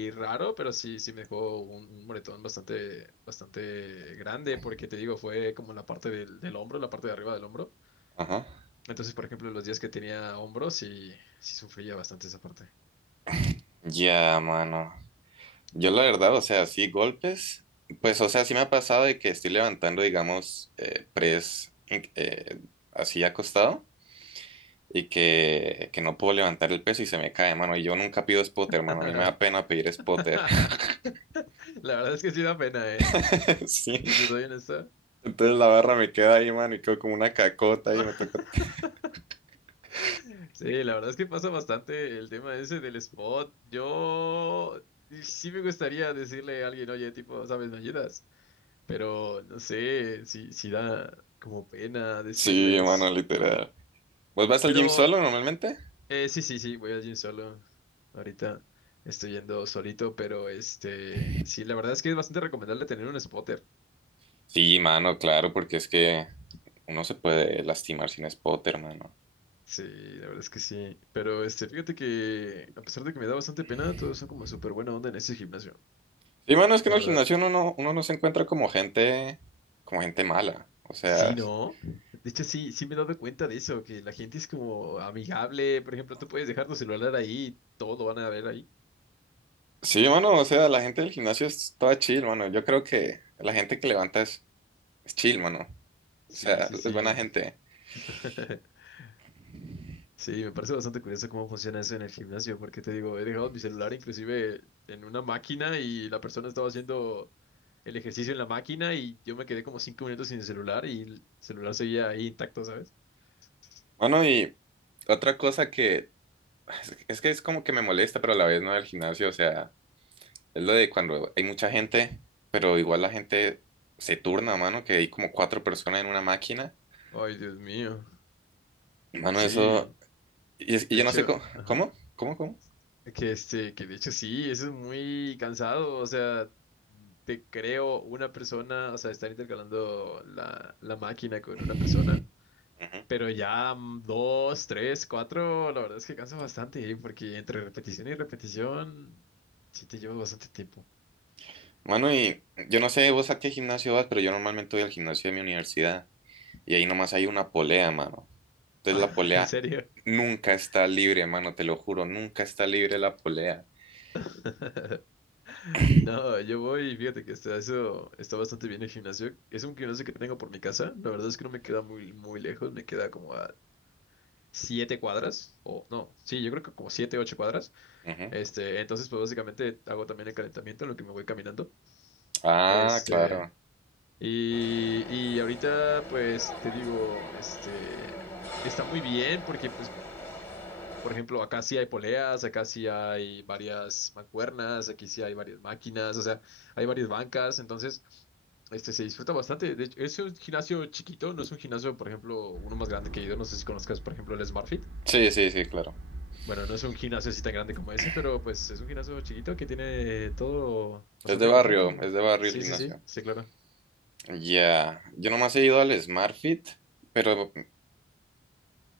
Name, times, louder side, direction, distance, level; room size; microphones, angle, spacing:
voice 1, 0.0-7.7 8.9-12.7 28.9-29.3 30.3-30.8 31.3-33.0 34.1-34.9 37.9-38.8 39.9-44.8 45.1-48.2 48.9-51.1 51.4-53.1 54.7-55.1 56.1-57.6 58.1-58.6 59.1-63.6 69.7-75.7 76.9-77.2 81.1-82.0 82.2-87.5 87.8-88.6 96.3-97.2 97.9-99.1 100.2-104.6 104.9-107.3 107.9-112.9 113.7-113.8 127.1-128.2 129.3-129.9 130.9-131.8 133.1-136.5 136.9-142.2 143.1-149.2 149.7-150.7 158.9-159.8 164.1-165.0 165.5-173.5 174.5-178.0 178.3-181.7 182.7-183.4 184.2-188.1 188.6-189.9 191.0-198.2 198.7-204.8 206.5-211.5 211.8-212.1 212.4-213.5, left 6 dB, 70° left, 0.4 m, -33 dB
voice 2, 8.2-8.5 13.3-13.6 13.8-15.0 15.4-17.6 18.0-22.6 22.9-23.8 24.2-24.6 24.9-30.9 33.0-34.3 35.2-38.1 38.5-38.7 39.9-40.2 52.4-53.7 54.4-55.8 61.1-61.4 64.5-66.3 66.9-69.0 74.0-74.1 76.5-79.3 79.9-80.6 80.9-81.3 89.8-94.4 95.2-95.6 96.3-97.5 97.9-98.3 99.6-100.0 114.0-114.5 115.1-116.0 116.7-119.7 120.6-122.2 122.5-123.5 124.0-126.7 129.1-129.8 130.6-131.4 131.7-131.9 132.2-132.5 141.6-142.2 142.8-143.0 151.4-156.0 156.3-158.1 158.8-159.5 160.1-163.6 163.9-164.0 165.7-166.1 178.1-178.3 182.4-183.5 205.1-205.9 206.4-206.5 208.0-208.2 211.3-212.8 214.2-216.7 217.2-217.5, right 4 dB, 30° right, 0.3 m, -25 dB
sound 1, 184.5-191.2, left 1 dB, 15° left, 0.6 m, -41 dB
sound 2, 202.5-210.7, right 1 dB, 85° right, 0.6 m, -40 dB
4.5 x 3.0 x 3.2 m
head